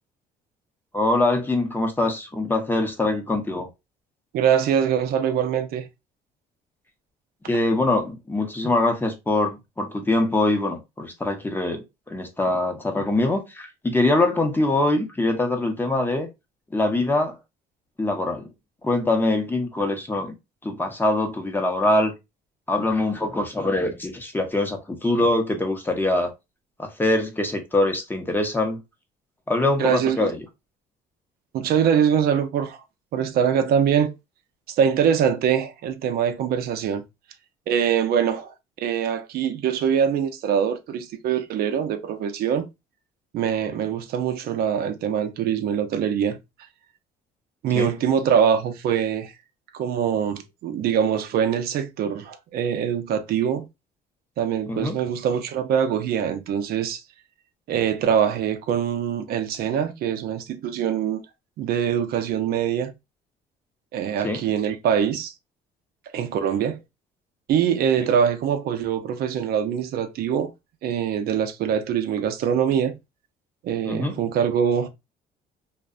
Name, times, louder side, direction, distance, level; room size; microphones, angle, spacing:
voice 1, 0.9-3.7 7.5-16.3 16.7-17.4 18.0-18.5 18.8-20.4 20.6-22.1 22.7-26.3 26.8-28.8 29.5-30.4 47.7-47.9 54.7-55.0 64.2-64.4 73.9-74.2, left 2 dB, 10° left, 0.6 m, -23 dB
voice 2, 4.3-5.9 29.8-30.3 31.5-32.8 33.1-34.1 34.7-37.0 37.7-42.7 43.3-46.4 47.6-49.3 49.7-53.6 54.4-57.0 57.7-61.2 61.6-62.9 63.9-65.3 66.1-66.8 67.5-70.5 70.8-73.0 73.6-74.9, right 8 dB, 65° right, 0.5 m, -23 dB
2.6 x 2.1 x 2.4 m
cardioid pair, 110°, 17 cm